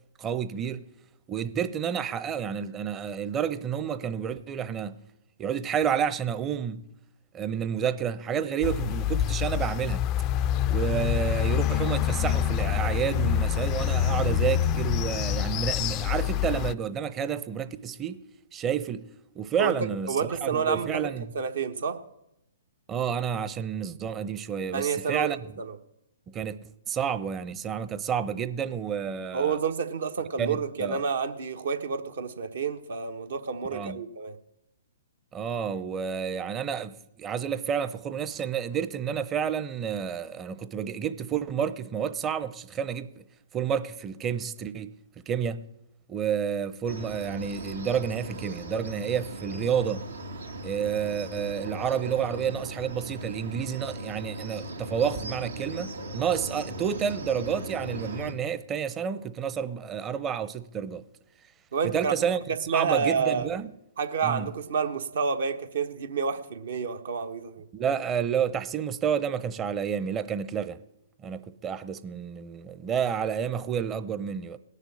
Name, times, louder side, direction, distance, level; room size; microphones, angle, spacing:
voice 1, 0.2-0.9 1.3-5.0 5.4-6.8 7.3-10.0 10.7-18.2 18.5-19.1 19.3-21.3 22.9-25.4 26.3-26.6 26.9-29.6 30.4-31.0 33.7-34.0 35.3-43.2 43.5-44.9 45.3-45.6 46.1-50.0 50.6-61.0 61.8-62.4 62.7-63.7 64.2-64.5 67.7-70.8 71.2-74.6, right 8 dB, 20° right, 0.8 m, -30 dB
sound 1, 8.6-16.7, left 11 dB, 30° left, 0.4 m, -26 dB
voice 2, 20.1-21.1 21.3-22.0 24.7-25.3 25.6-25.8 29.3-34.4 61.7-62.1 62.5-63.5 64.0-67.6, right 6 dB, 65° right, 1.4 m, -29 dB
sound 2, 46.9-58.3, right 1 dB, 85° right, 2.4 m, -38 dB
18.0 x 6.7 x 9.9 m
hypercardioid pair, 125°, 0 cm